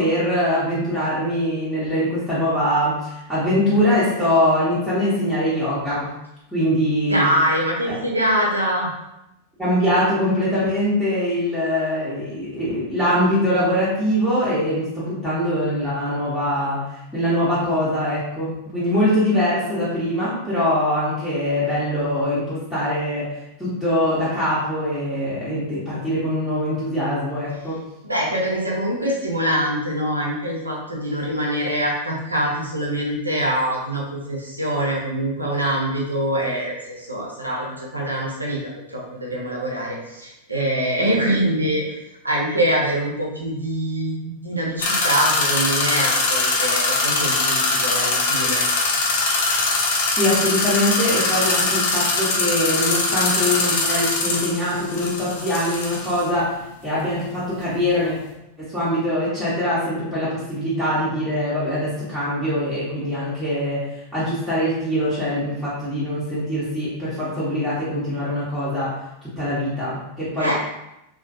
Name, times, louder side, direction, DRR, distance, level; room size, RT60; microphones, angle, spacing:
voice 1, 0.0-6.1 6.5-7.3 9.6-27.8 50.2-58.2 58.6-70.5, equal, ahead, -13 dB, 0.9 m, -23 dB
voice 2, 7.1-8.9 28.0-38.6 38.9-41.9 42.2-48.6 70.4-70.5, right 1 dB, 85° right, -3 dB, 0.6 m, -24 dB
sound 1, 44.8-56.3, left 3 dB, 55° left, 0.5 m, -22 dB
2.4 x 2.2 x 2.6 m, 0.87 s
figure-of-eight pair, 90°, 0 cm